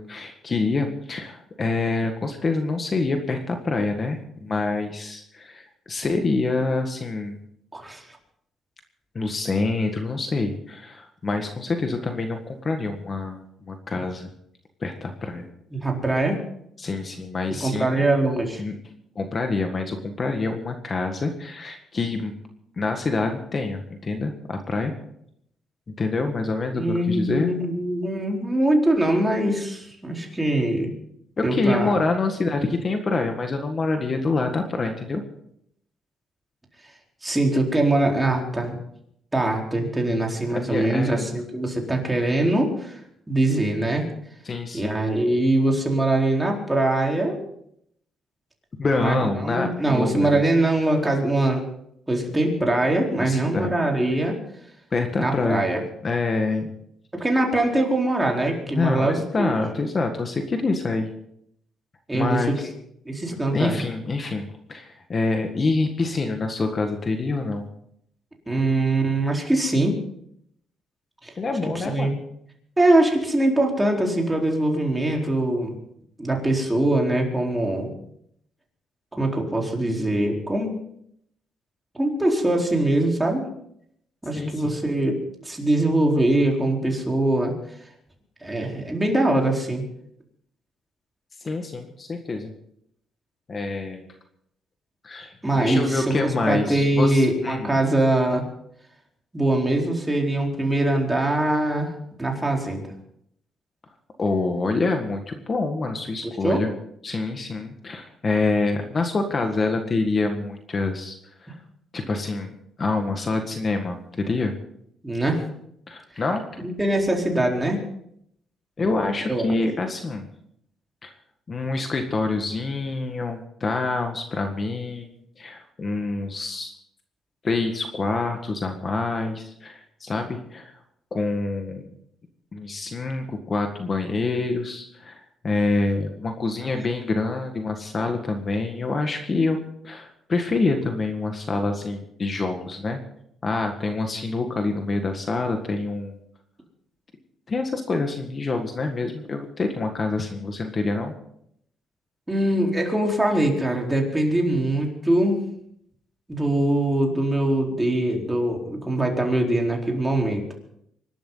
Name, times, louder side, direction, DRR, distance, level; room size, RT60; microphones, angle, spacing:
voice 1, 0.0-7.4 9.1-14.3 14.8-15.5 16.8-18.0 18.6-18.7 19.1-22.3 22.8-24.9 26.0-27.5 31.4-35.2 40.5-41.3 44.4-45.0 48.8-50.4 53.2-53.7 54.9-55.6 56.0-56.7 58.7-61.1 62.1-62.7 63.3-67.6 71.4-72.2 84.3-84.8 91.4-92.5 93.5-94.0 95.0-97.7 104.2-106.7 107.0-111.6 111.9-114.5 115.9-116.5 118.8-120.3 121.0-121.1 121.5-126.7 127.4-130.7 131.1-131.9 132.5-139.6 139.8-143.0 143.4-146.2 147.5-151.1, left 3 dB, 35° left, 5 dB, 1.7 m, -26 dB
voice 2, 7.7-8.0 15.7-16.4 17.6-18.6 26.7-30.9 31.4-31.9 37.2-38.8 39.3-43.0 43.3-44.0 44.7-47.4 49.0-51.6 52.1-54.4 55.2-55.8 57.1-59.5 62.1-62.6 63.1-63.8 68.5-69.9 71.2-71.3 71.7-72.1 72.8-75.8 76.2-77.9 79.1-80.7 81.9-83.4 84.2-85.2 85.4-87.5 88.4-89.8 95.4-98.4 99.3-101.9 102.2-102.8 106.2-106.6 115.0-115.4 116.6-117.8 119.2-119.4 152.3-155.4 156.3-160.4, right 1 dB, 10° right, 0 dB, 4.1 m, -22 dB
25.0 x 12.0 x 4.0 m, 0.72 s
cardioid pair, 90°, 0 cm